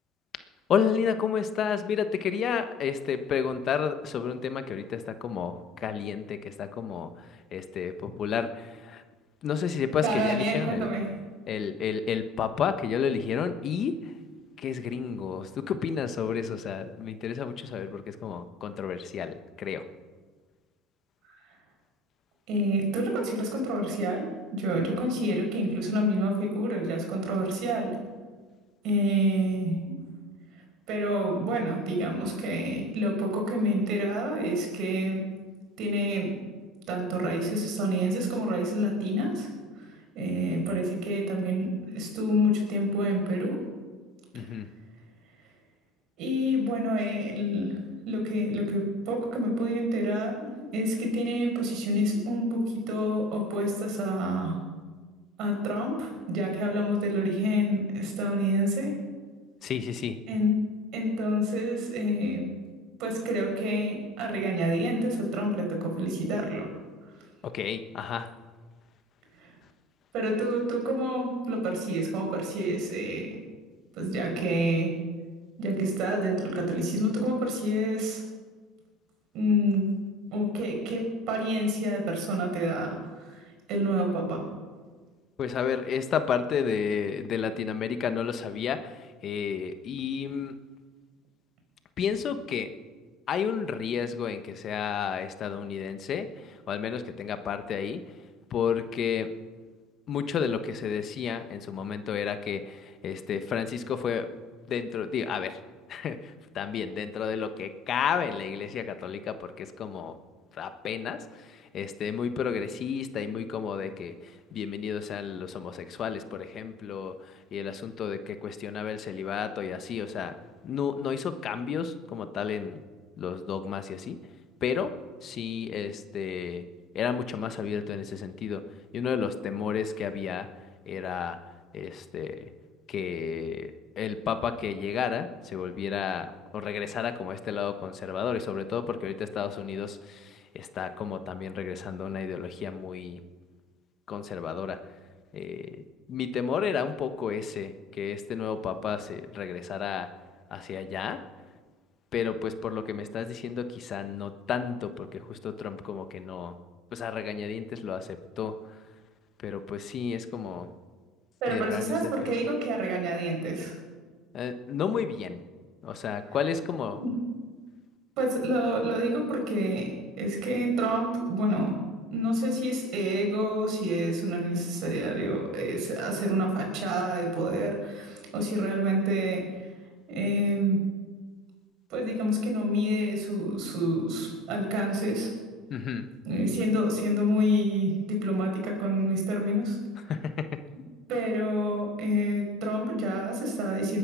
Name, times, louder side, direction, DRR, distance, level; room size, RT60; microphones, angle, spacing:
voice 1, 0.7-9.0 9.4-10.9 11.5-14.2 14.6-19.8 44.3-44.7 59.6-60.2 67.4-68.3 85.4-90.5 92.0-92.7 93.3-98.0 98.5-99.3 100.1-104.3 104.7-105.6 105.9-110.2 110.5-120.3 120.6-122.8 123.2-124.2 124.6-124.9 125.2-126.6 126.9-128.6 128.9-130.5 130.9-131.4 131.7-132.5 132.9-143.2 144.1-144.8 145.3-150.1 150.5-151.2 152.1-156.5 156.9-158.8 159.4-160.7 161.5-162.3 164.3-165.4 165.8-167.0 185.7-186.1 190.1-190.5, left 7 dB, 50° left, 10 dB, 1.2 m, -32 dB
voice 2, 10.0-11.1 22.5-28.0 28.8-29.9 30.9-35.2 35.8-36.4 36.9-39.5 39.8-39.9 40.1-43.6 44.4-44.5 46.2-47.8 48.1-54.6 55.4-58.9 60.3-60.5 60.9-62.5 63.0-66.7 69.4-69.5 70.1-73.3 73.9-75.0 75.6-78.2 79.3-80.0 80.3-83.4 83.7-84.4 161.4-163.7 167.0-167.2 168.2-169.9 170.2-171.8 172.1-179.7 180.1-180.8 181.9-185.3 186.2-189.8 191.1-194.0, equal, 65° right, 2 dB, 5.2 m, -28 dB
20.5 x 9.9 x 6.3 m, 1.4 s
supercardioid pair, 85°, 0 cm